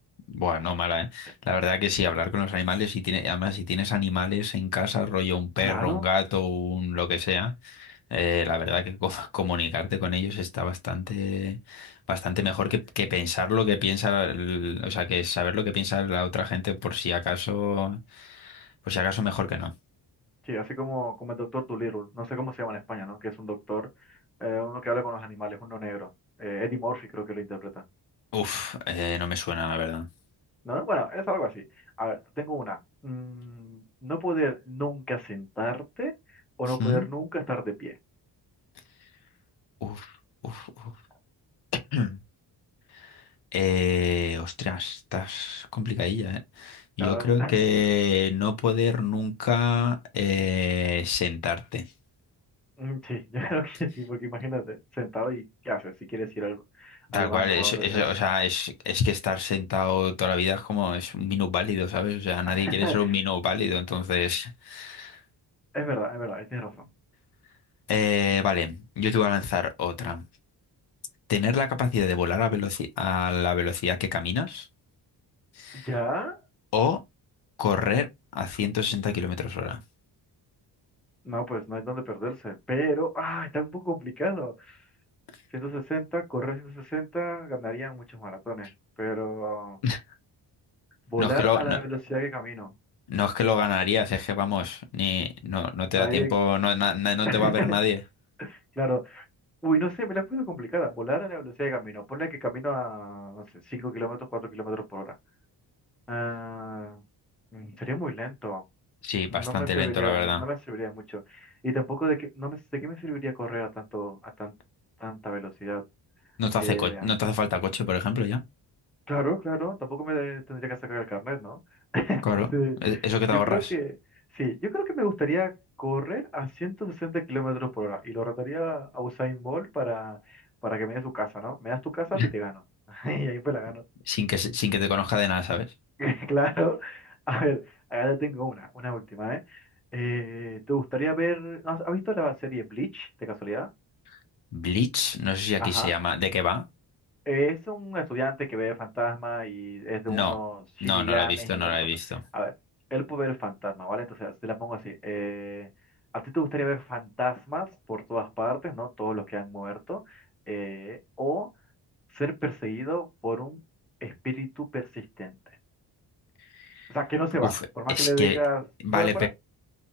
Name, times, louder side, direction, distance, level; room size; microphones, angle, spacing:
voice 1, 0.3-19.7 28.3-30.1 36.7-37.1 39.8-40.1 40.4-40.9 41.9-42.2 42.9-43.2 43.5-51.8 57.1-65.2 67.9-70.2 71.3-74.7 75.6-75.9 76.7-77.0 77.6-78.1 78.3-79.8 89.8-90.0 91.2-91.8 93.1-98.0 109.0-110.4 116.4-118.4 122.2-122.5 122.8-123.7 132.1-132.3 134.1-135.6 144.5-146.7 150.1-150.3 150.8-152.2 166.5-166.9 167.4-168.4 168.8-169.3, left 7 dB, 65° left, 0.6 m, -27 dB
voice 2, 5.6-6.0 20.4-23.9 24.4-26.1 26.4-27.7 30.6-31.6 32.0-32.8 33.0-36.1 36.6-37.9 47.0-47.5 52.8-58.1 62.5-63.0 65.7-66.9 75.8-76.3 81.2-84.8 85.5-88.7 89.0-89.8 91.1-92.7 95.9-96.3 97.2-97.7 98.4-99.2 99.6-105.1 106.1-107.0 107.5-108.6 109.3-114.5 115.0-115.8 116.6-117.1 119.1-121.6 121.9-122.2 122.5-123.0 123.5-123.9 124.3-125.5 125.8-132.5 132.9-133.8 136.0-139.6 139.9-143.7 145.6-145.9 147.3-151.9 152.3-152.5 152.9-155.7 156.3-161.5 162.1-163.6 164.0-165.3 166.9-168.6 168.9-169.3, equal, ahead, 0.6 m, -31 dB
2.6 x 2.2 x 2.7 m
wide cardioid pair, 150°, 43 cm